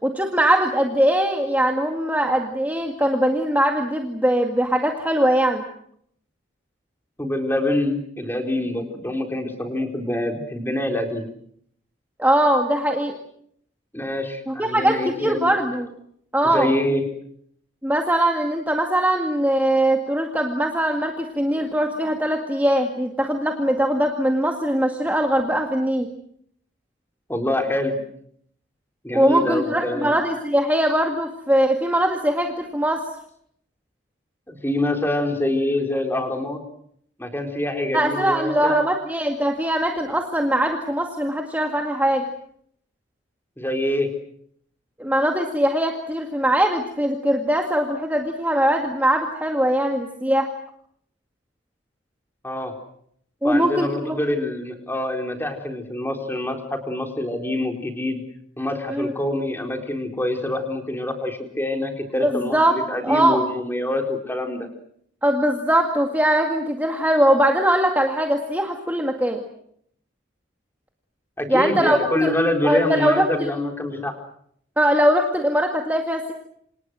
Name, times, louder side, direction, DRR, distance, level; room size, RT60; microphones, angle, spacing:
voice 1, 0.0-5.6 12.2-13.1 14.5-15.9 16.3-16.7 17.8-26.1 29.1-33.0 37.9-42.2 45.0-50.5 53.4-54.2 58.9-59.1 62.2-62.8 63.0-63.4 65.2-69.4 71.5-72.3 72.6-73.5 74.8-76.3, right 1 dB, 10° right, 3 dB, 2.0 m, -21 dB
voice 2, 7.2-11.2 13.9-15.5 16.4-17.0 21.9-22.1 27.3-28.0 29.0-30.1 34.5-36.6 37.2-38.7 43.6-44.1 52.4-52.7 53.4-58.2 58.6-64.7 71.4-74.1, left 1 dB, 10° left, 4 dB, 4.2 m, -25 dB
28.5 x 27.0 x 6.3 m, 0.68 s
head